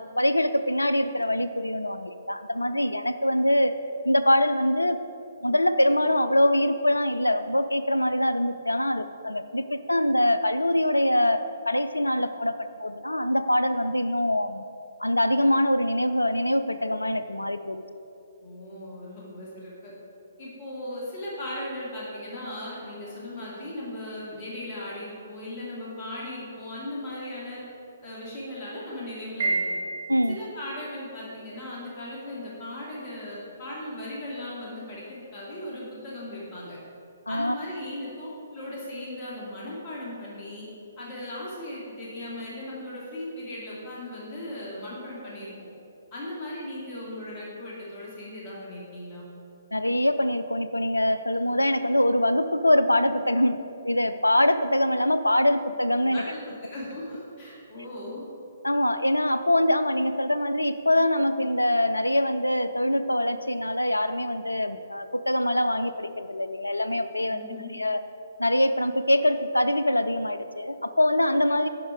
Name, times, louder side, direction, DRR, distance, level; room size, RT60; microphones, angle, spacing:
voice 1, 0.0-3.7 4.0-5.0 5.4-12.5 12.8-14.6 15.0-17.8 30.1-30.4 37.3-37.5 49.7-56.2 58.6-67.4 67.7-68.0 68.4-71.7, left 1 dB, 90° left, 12 dB, 0.4 m, -24 dB
voice 2, 18.4-19.9 20.4-27.6 28.0-29.8 30.3-36.8 37.3-40.7 41.0-45.5 46.1-49.3 56.0-58.2 67.3-67.7, left 1 dB, 35° left, -6 dB, 2.1 m, -37 dB
Piano, 29.4-30.4, right 3 dB, 65° right, 1.8 m, -28 dB
10.0 x 5.3 x 4.7 m, 2.8 s
figure-of-eight pair, 130°, 0 cm